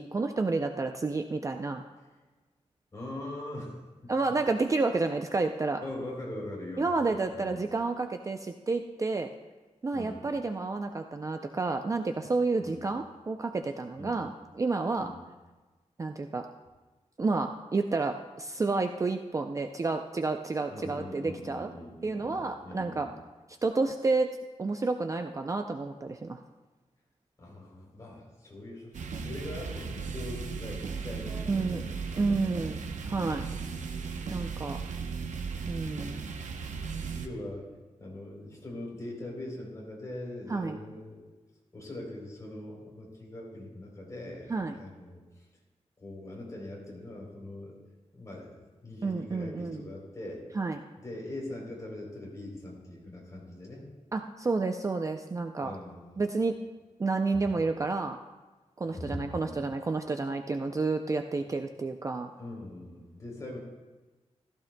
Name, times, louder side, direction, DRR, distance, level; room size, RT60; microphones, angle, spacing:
voice 1, 0.0-1.8 4.1-5.8 6.8-9.3 9.8-15.1 16.0-16.5 17.2-21.7 22.0-23.1 23.6-24.3 24.6-26.4 31.5-31.8 32.1-33.5 34.3-34.8 35.7-36.2 40.5-40.8 44.5-44.8 49.0-49.9 50.6-50.8 54.1-55.8 56.2-56.5 57.0-58.2 58.8-62.3, right 3 dB, 25° right, 5 dB, 0.4 m, -30 dB
voice 2, 2.9-4.1 5.8-7.6 9.9-10.3 12.6-12.8 14.0-14.2 15.0-15.2 20.7-23.1 27.4-32.4 33.2-33.8 37.2-37.7 38.0-41.2 41.7-45.4 46.0-47.8 48.1-50.5 50.9-53.9 55.6-56.3 58.8-59.6 62.4-63.6, left 1 dB, 30° left, -3 dB, 3.4 m, -42 dB
sound 1, 28.9-37.3, right 5 dB, 90° right, 0.8 m, -36 dB
15.5 x 14.5 x 2.2 m, 1.2 s
wide cardioid pair, 180°, 12 cm